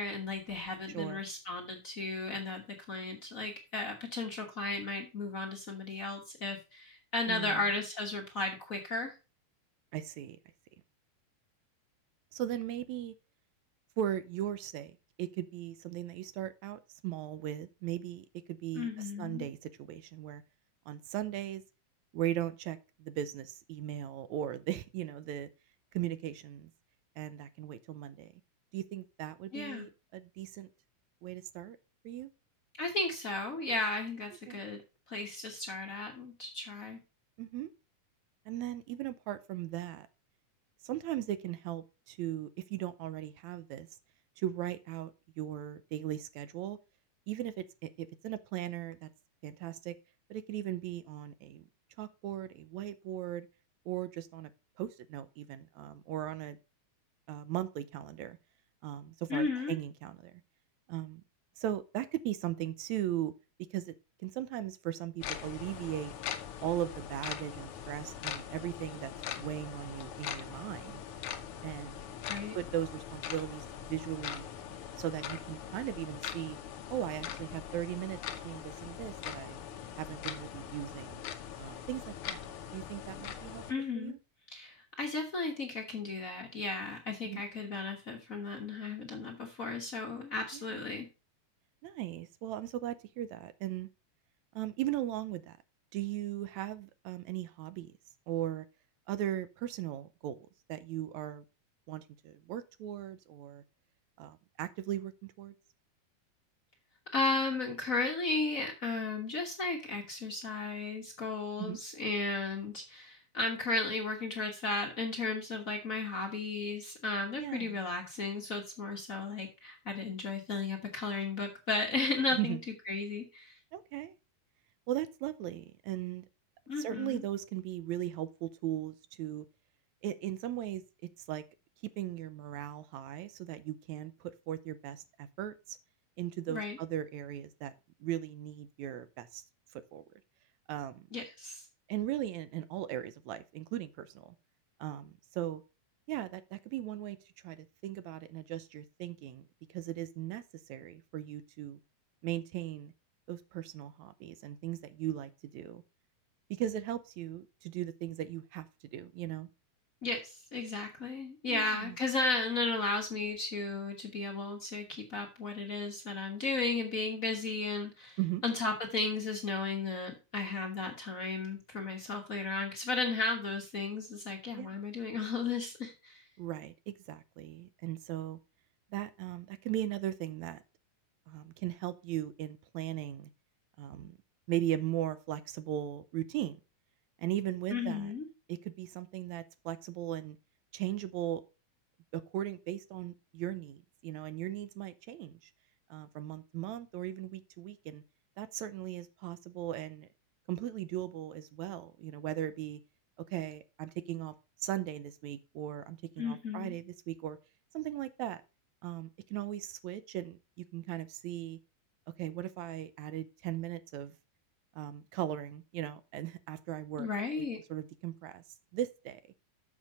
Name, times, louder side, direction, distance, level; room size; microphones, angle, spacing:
voice 1, 0.0-9.1 18.7-19.5 29.5-29.9 32.8-34.8 35.1-37.0 59.3-59.7 72.3-72.5 83.7-84.2 84.5-91.1 107.1-122.6 122.9-123.6 126.7-127.2 136.5-136.8 141.1-141.6 160.0-176.2 187.7-188.2 206.2-206.7 217.0-217.6, left 3 dB, 50° left, 0.9 m, -35 dB
voice 2, 0.9-1.2 7.3-7.6 9.9-10.4 12.3-13.1 14.0-14.9 15.2-20.4 20.9-21.6 22.1-25.5 25.9-26.7 27.2-28.3 28.7-30.7 31.2-31.8 32.1-32.3 34.5-34.6 37.4-37.7 38.5-40.1 40.8-43.9 44.4-45.1 45.4-46.8 47.3-49.1 49.4-50.0 50.3-51.7 52.0-53.5 53.9-54.5 54.8-56.6 57.3-58.4 58.8-60.3 60.9-61.2 61.6-63.3 63.7-63.9 64.2-66.1 66.6-71.0 71.6-72.0 72.5-74.5 75.0-76.6 76.9-78.2 78.4-79.6 80.0-81.2 81.6-82.5 82.7-83.6 84.0-84.2 87.2-87.4 90.5-90.8 91.8-93.9 94.6-95.5 95.9-97.9 98.3-98.7 99.1-101.5 101.9-103.6 104.2-105.5 111.6-111.8 117.3-117.8 122.3-122.6 123.7-124.2 124.9-126.2 126.8-129.5 130.0-130.8 131.3-131.4 132.0-135.8 136.2-137.7 138.0-139.4 139.7-140.0 140.7-141.1 141.9-144.4 144.8-145.6 146.1-147.2 147.4-150.4 150.7-151.8 152.2-152.9 153.3-155.8 156.5-158.7 158.9-159.5 161.5-162.0 168.2-168.4 174.6-174.8 176.4-178.4 178.9-180.6 181.3-183.3 183.8-184.2 184.5-186.6 187.2-188.1 188.5-190.4 190.7-191.4 192.1-195.5 195.9-198.0 198.4-200.1 200.5-202.8 203.3-204.3 204.6-207.4 207.7-208.4 208.8-211.6 212.2-214.1 214.8-217.1 217.4-217.5 217.7-218.4 218.7-219.2, right 13 dB, 80° right, 1.9 m, -38 dB
sound 1, 65.2-83.7, left 9 dB, 70° left, 1.4 m, -42 dB
7.4 x 6.5 x 5.2 m
omnidirectional pair, 3.5 m